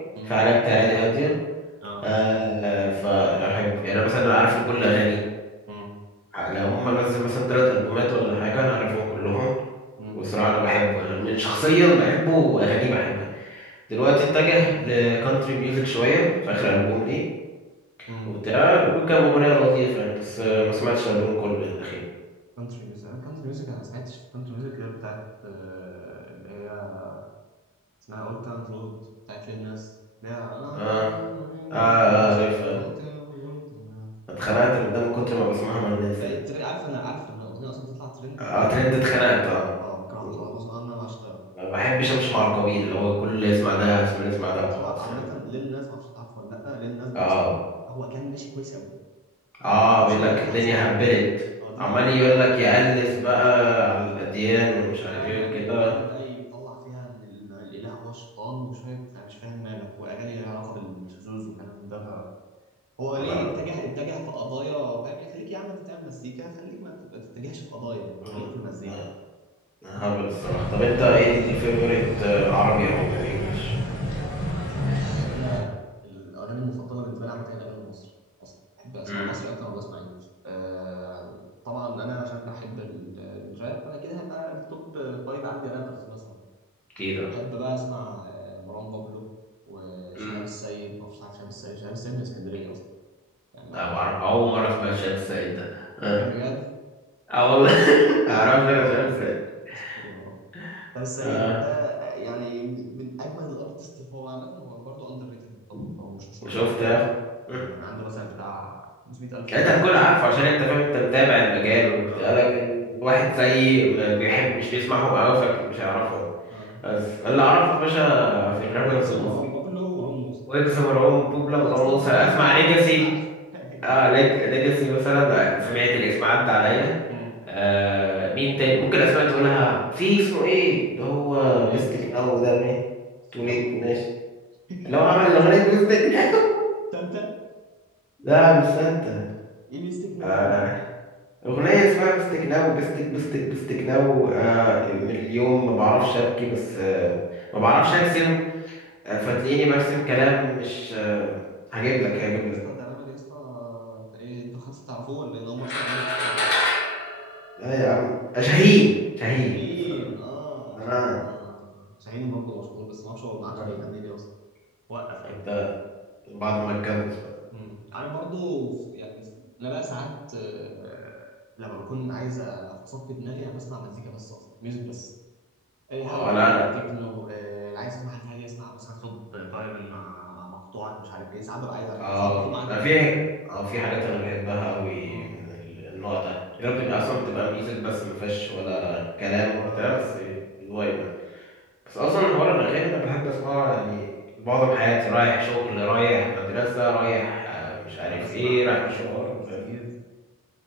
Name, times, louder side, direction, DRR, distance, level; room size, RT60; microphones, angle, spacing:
voice 1, 0.2-1.3 2.0-5.2 6.3-9.5 10.1-17.2 18.0-22.0 30.7-31.1 31.7-32.8 34.4-36.2 38.4-39.7 40.2-40.5 41.5-44.7 47.1-47.5 49.6-50.3 50.5-51.2 51.8-55.9 63.2-63.4 68.2-68.4 68.9-69.0 69.8-73.7 79.1-79.3 87.0-87.3 90.1-90.4 93.7-96.2 97.3-99.3 99.7-100.0 100.5-100.9 101.2-101.5 105.7-105.9 106.4-107.0 107.5-107.6 109.5-116.2 116.8-119.3 120.5-123.0 123.8-126.9 127.5-132.8 133.3-133.9 134.8-136.4 138.2-139.3 140.2-140.7 141.4-151.4 151.7-152.6 157.6-159.5 160.8-161.2 163.5-163.7 165.5-165.7 166.3-167.1 176.1-176.6 182.0-183.1 183.5-190.3 190.6-191.1 191.4-191.5 191.9-194.1 194.4-199.6, right 1 dB, 5° left, -7 dB, 0.8 m, -21 dB
voice 2, 22.6-25.2 25.4-27.2 28.1-29.0 29.3-30.0 30.2-34.1 36.2-39.0 39.8-41.4 44.8-47.6 47.9-49.0 49.9-51.0 51.6-53.1 55.1-62.2 63.0-69.1 70.9-71.8 74.7-75.7 76.0-78.1 78.4-80.1 80.4-86.4 87.3-89.2 89.7-92.8 93.5-94.0 96.2-96.6 98.7-99.1 99.7-100.3 100.9-106.6 107.6-109.8 111.8-112.5 114.2-114.8 116.5-116.8 118.7-120.4 120.7-120.8 121.5-123.2 123.5-123.9 125.6-125.8 127.1-127.3 131.6-131.9 133.4-133.7 134.7-135.4 136.9-137.3 139.7-140.6 151.9-156.4 159.4-164.2 164.9-165.4 167.5-171.3 171.6-175.1 175.9-176.6 176.9-182.9 185.0-185.3 186.8-187.0 189.6-190.1 198.0-200.0, right 1 dB, 85° right, 1 dB, 0.6 m, -35 dB
sound 1, 70.4-75.6, equal, 80° left, 0.9 m, -28 dB
sound 2, 155.6-158.3, left 2 dB, 50° left, 0.6 m, -26 dB
4.1 x 2.6 x 2.7 m, 1.2 s
head